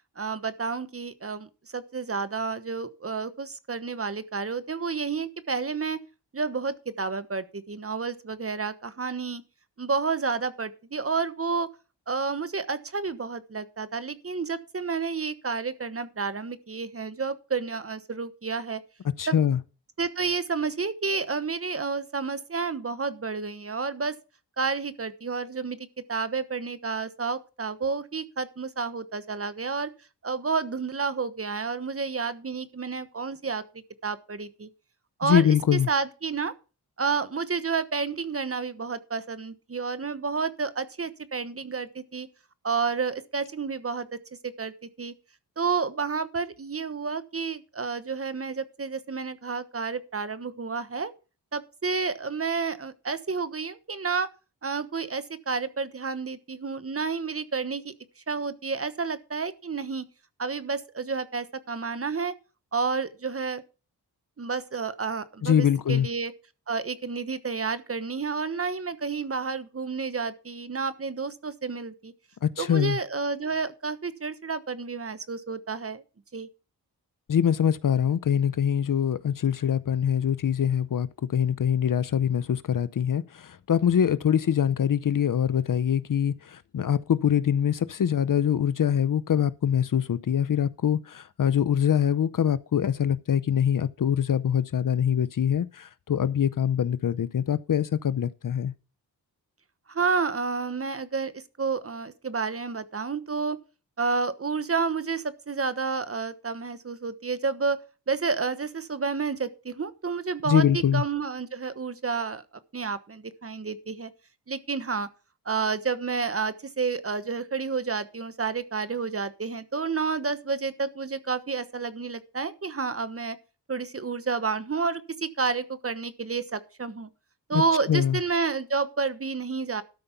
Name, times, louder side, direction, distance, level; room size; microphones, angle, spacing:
voice 1, 0.2-6.0 6.3-9.4 9.8-11.7 12.1-18.8 19.3-19.4 20.0-24.2 24.6-29.9 30.2-33.6 34.0-34.7 35.2-36.5 37.0-42.3 42.6-44.1 44.4-44.7 45.0-45.1 45.6-51.1 51.5-54.3 54.6-57.9 58.3-60.1 60.4-62.3 62.7-63.6 64.4-66.3 66.7-72.1 72.6-76.0 76.3-76.5 99.9-103.6 104.0-107.8 108.1-112.4 112.7-114.1 114.5-115.1 115.4-123.4 123.7-127.1 127.5-129.8, right 5 dB, 35° right, 1.1 m, -30 dB
voice 2, 19.2-19.6 35.2-35.9 65.4-66.1 72.4-73.0 77.3-98.7 110.5-111.0 127.5-127.6 127.9-128.2, left 8 dB, 55° left, 0.7 m, -24 dB
13.0 x 5.2 x 5.8 m
cardioid pair, 75°, 39 cm